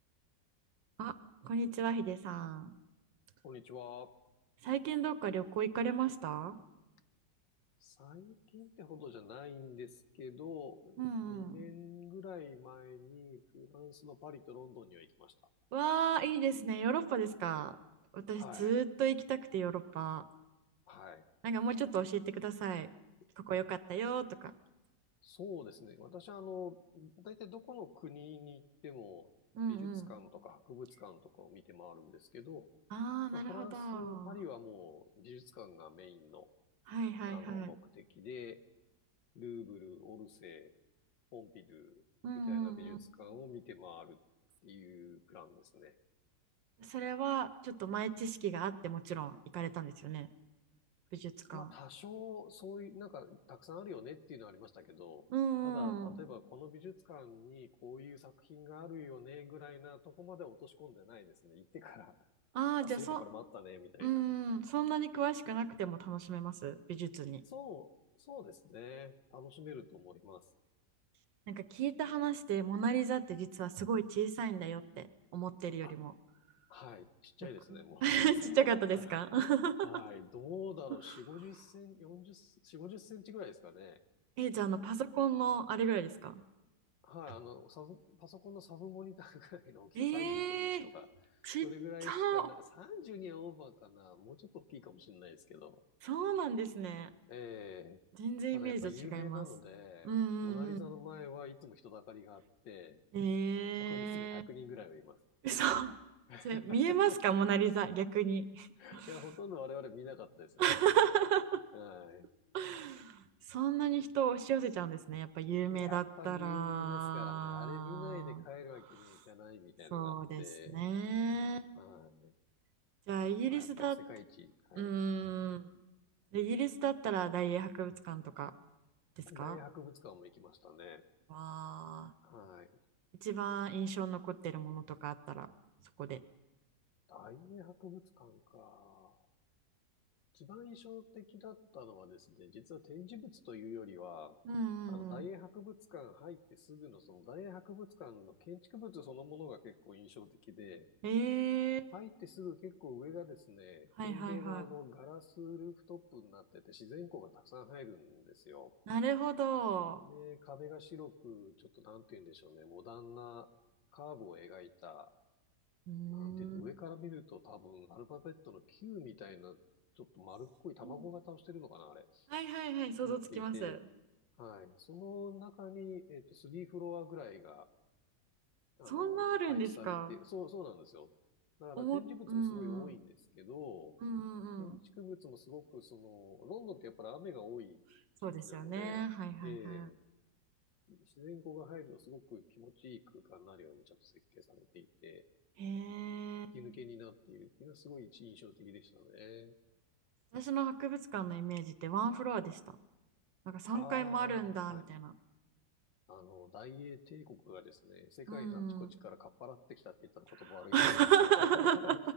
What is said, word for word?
あ、こんにちは、ヒデさん。こんにちは。最近どっか旅行行かれました？最近ってほどじゃないんですけど、うんう2ん。年ぐらい前にフランスのパリとロンドンには行きました。わあ、いいですね。ヨーロッパですか？私ずはい。ーっと行きたくて、ヨーロッパ。はい。なんかもうちょっと教えてください。ここ良かったよとか。そうですね。私はあの、大体どこの国に行ってもうん美術館うん。とか博物館とかを見て回るんですけど、ああ、まあ、なるほど。フランスのパリははもう美術館がメインの、いはいあのはい。目的で、ルーブル、オルセー、ポンピドゥうんみたいな美うんう術館を見て回るっていうプランですね。ん。それはちょっと前知識があってもちろん行かれたんですよね。美術まあ館。多少そういう、なんかたくさんあるよねっていうのはありましたけど、うただんうん。例えばこの美術館にこういう作品があるよねぐらいなとこまでは落とし込んでないですね。行ってから、ああ、あ、じゃあそういえばこれもあそ、ったねみたういな。ーん、そんなに詳しくなくても楽しめます、美術に。そう、そうですね。楽しめると思います。なんか聞いた話でモナリザって実はすごい小さいんだよって思ってるよりあ、も。はい。ちっちよく ゃいですね、モナリザ。ちっちゃかったですか？ はい。どうだろう。よん、ごじゅっセンチ、よんじゅう、よん、ごじゅっセンチぐらいですかね。え、じゃああのパソコンのあれぐらいですか？はい。あの、サブ、パソコンのサブモニターぐらいの大きさ、さんじゅうごインチとか、えー、ちっそれぐらちいしかな、ゃ。さんじゅうにはオーバーかな。もうちょっと大きいかもしれないですけど。そうなんですね。全然イええ、ただやっぱメージと違い有名なのます。うんで、モナリザのうんうん。前はいつも人だかりがあって、そこにすぐ100えー、人ぐらいはいます。嘘。それ見えますかモナリザ、逆に。いや、ほとんど我々見なかったですね。はい。そんなに人を押し寄せちゃうんですね。やっぱ有名だやっぱった有名ですからね。あれ見ないで帰ら。るわけにはいかないみたいのがあっそうですて、ね。はい。じゃあ、イギリまあ、やっぱり世スだ、界一、はうい。ーん。でイギリスだったら大英博物館とかです大か？博物館も行きましたね。わあ。はい。一番印象に残ってるものとかあったら、そこで。大英博物館か。一番印象的だったのはですね、実は展示物というよりは、うんあの大英うんうん。博物館入ってすぐのその大英博物館の建築物そのものが結構印象的で、ええー、入ってすぐ結構上がですね、はい天はいは井のあのガラスルーフトップになってて自然光がたくさん入るんですよ。い。なるほど。で、壁が白く、ちょっとなんて言うんでしょうね、モダンなカーブを描いた、うーなんていうの、上かん。ら見ると多分アルファベットの キュー みたいな、ちょっと丸っこい卵型をしてるのかな、あれ。はいはいはい、想像つなってきます。いて、はい。その中に、えっと、さんフロアぐらいが、あの、そんなあるんで配置されて、すか？そう、そうなんですよ。だから展示思っ、う物もすごい多いんんですけど、うんうんうんうん。建築物もすごく、その、ロンドンってやっぱり雨が多いそうですよね。なので、はいはいはえい。ー自然光が入るとすごく気持ちいい空間になるようにちょっと設計されていて、へえ。吹き抜けになっているっていうのはすごい印象的でしたね。私の博物館のイメージってワンフロアでした。なんかさんかいもあるんああ、だ、はい。みたいな。あの、大英帝国がですね、世う界のあちこちん。からかっぱらってきたって言ったら言葉悪いですけど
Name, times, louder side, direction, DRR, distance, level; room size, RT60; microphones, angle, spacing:
voice 1, 1.4-2.8 4.6-6.6 11.0-11.6 15.7-17.7 18.1-20.2 21.4-22.9 23.5-24.5 29.6-30.1 32.9-34.4 36.9-37.7 42.2-43.0 46.9-50.3 51.1-51.7 55.3-56.2 62.5-63.2 64.0-67.4 71.5-75.1 75.3-76.1 78.0-79.9 84.4-86.4 90.0-90.9 91.4-91.7 92.0-92.5 96.0-97.1 98.2-99.5 100.0-100.8 103.1-104.4 105.4-105.9 106.4-109.1 110.6-111.6 112.5-113.2 113.5-118.4 119.9-120.4 120.7-121.7 123.1-124.0 124.8-125.7 126.3-128.5 129.4-129.6 131.3-132.1 133.2-135.5 136.0-136.2 144.4-145.2 151.0-151.9 154.0-154.6 158.9-160.0 165.9-166.6 170.8-171.0 172.3-173.8 178.9-180.2 181.8-182.0 182.3-183.0 184.0-184.8 188.2-189.9 195.6-196.5 200.3-202.6 203.5-205.1 208.3-208.9 210.7-212.0, right 8 dB, 80° right, 13 dB, 1.6 m, -34 dB
voice 2, 3.4-4.1 7.8-15.3 18.4-18.7 20.9-21.2 25.2-29.3 29.7-32.7 33.3-36.5 37.2-38.6 39.4-40.7 41.3-42.0 42.5-44.2 44.6-46.0 51.5-55.3 55.6-62.1 62.8-64.2 67.5-67.9 68.2-70.5 75.8-75.9 76.7-78.3 78.6-79.2 79.8-84.0 87.0-95.8 97.3-98.0 98.5-103.0 103.8-105.2 106.3-107.2 108.8-110.8 111.7-112.3 115.7-120.8 121.7-122.3 123.5-124.9 129.3-131.0 132.2-132.7 137.1-139.2 140.3-144.4 144.9-150.9 151.9-158.7 159.9-163.5 163.9-165.1 166.1-169.6 170.0-172.3 173.0-173.8 174.4-177.7 178.8-181.1 181.6-183.9 184.6-187.8 188.2-189.1 189.4-190.0 190.9-195.2 196.5-199.6 203.7-204.8 206.1-210.8 211.2-212.0, left 7 dB, 85° left, 11 dB, 1.8 m, -49 dB
25.5 x 21.0 x 5.6 m, 1.0 s
omnidirectional pair, 1.9 m